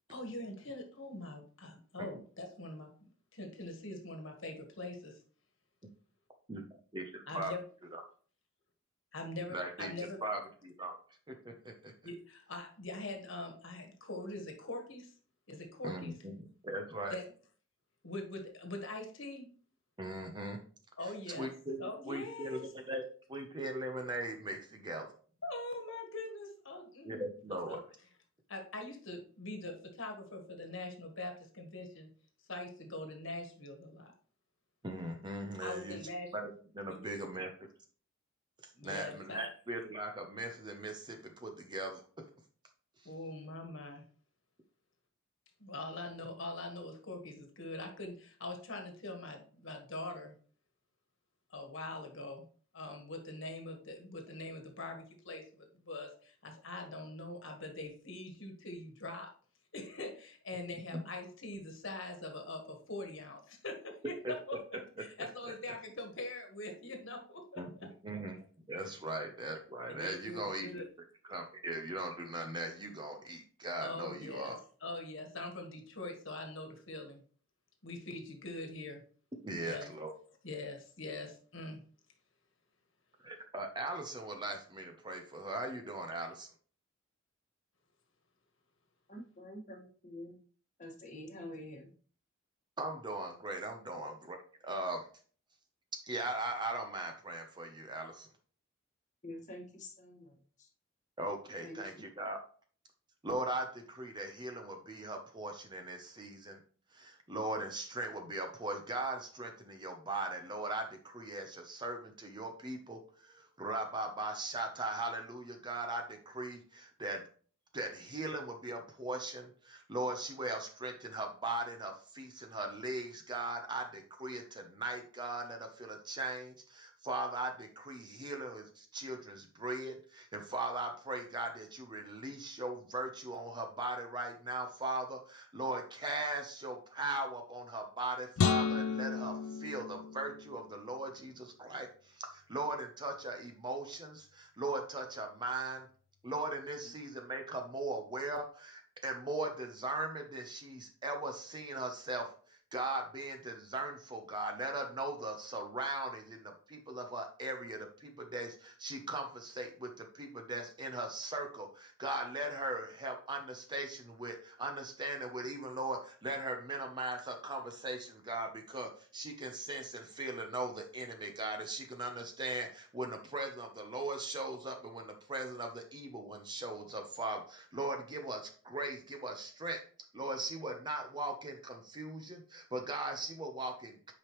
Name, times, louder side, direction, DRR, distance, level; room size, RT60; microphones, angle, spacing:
voice 1, 0.1-2.9 3.3-5.2 7.3-7.6 9.1-10.2 12.0-15.1 15.5-16.1 17.1-17.2 18.0-19.5 21.0-21.5 21.8-22.7 25.4-27.2 27.5-27.8 28.5-32.1 32.5-34.1 35.6-36.3 36.9-37.0 38.7-39.5 43.0-44.0 45.6-50.3 51.5-52.4 52.7-59.3 59.7-67.6 69.8-70.8 73.8-74.6 74.8-77.2 77.8-79.0 79.6-79.9 80.4-81.8, left 2 dB, 65° left, 3 dB, 1.6 m, -43 dB
voice 2, 9.5-9.9 10.2-11.0 11.3-11.9 15.8-17.2 20.0-20.6 21.3-23.0 23.3-25.1 27.0-27.8 34.8-36.0 36.3-37.5 38.8-42.3 60.9-61.0 64.2-64.3 65.5-65.7 67.6-67.7 68.0-68.4 68.7-70.7 71.2-74.6 79.4-80.1 83.2-86.5 92.8-94.4 94.6-95.1 95.9-98.3 101.2-102.4 103.2-106.6 106.9-117.3 117.7-145.9 146.2-179.8 180.1-184.2, right 2 dB, 20° right, 5 dB, 0.9 m, -39 dB
voice 3, 89.1-90.3 90.8-91.9 93.9-94.1 99.2-100.7 101.6-101.9 146.8-146.9, left 1 dB, 35° left, 1 dB, 1.7 m, -48 dB
sound 1, 138.4-140.7, left 6 dB, 85° left, 0.3 m, -33 dB
9.0 x 5.1 x 3.2 m, 0.43 s
head